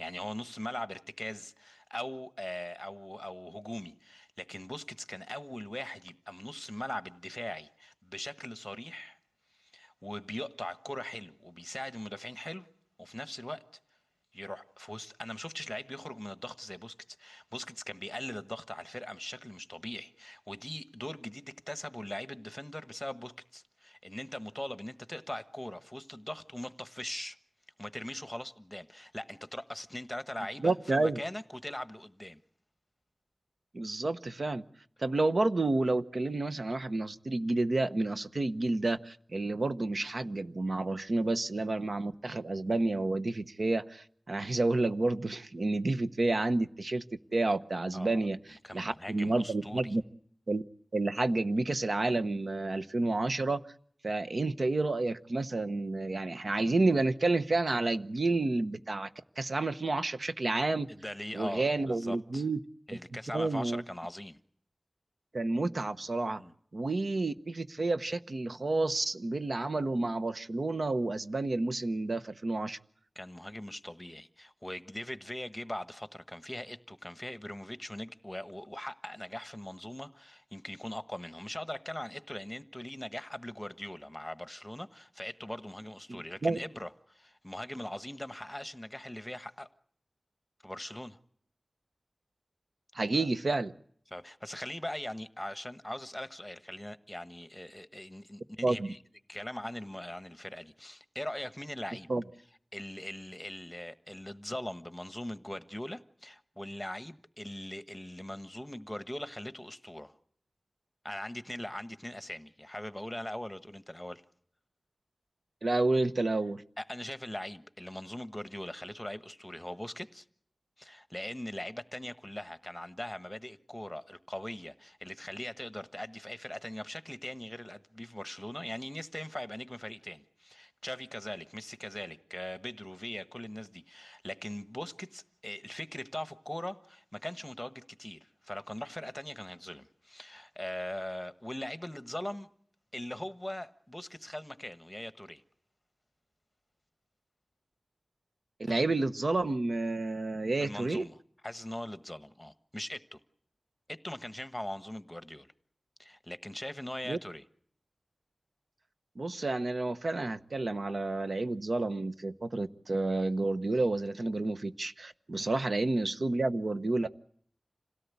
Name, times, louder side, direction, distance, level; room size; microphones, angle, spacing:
voice 1, 0.0-9.2 9.6-12.7 13.0-13.6 14.3-27.4 27.8-32.4 47.9-48.3 48.6-49.9 60.9-62.5 62.9-64.4 66.4-66.5 73.1-89.7 90.6-91.2 93.1-93.3 94.1-99.0 99.3-102.1 102.7-110.1 111.0-114.2 116.8-120.2 120.8-142.5 142.9-145.4 150.6-151.2 151.4-153.2 153.9-155.5 156.0-157.4 165.4-165.5, left 1 dB, 15° left, 1.3 m, -41 dB
voice 2, 30.6-31.2 33.7-34.6 35.0-47.0 47.3-50.0 50.5-50.6 50.9-53.6 54.0-59.1 59.4-60.9 61.3-62.6 63.3-63.8 65.3-66.4 66.7-72.8 86.1-86.6 92.9-93.7 98.6-98.9 102.1-102.2 115.6-116.6 148.6-151.1 157.1-157.2 159.2-167.1, right 2 dB, 75° right, 1.0 m, -30 dB
27.0 x 17.5 x 8.4 m
wide cardioid pair, 60°, 0 cm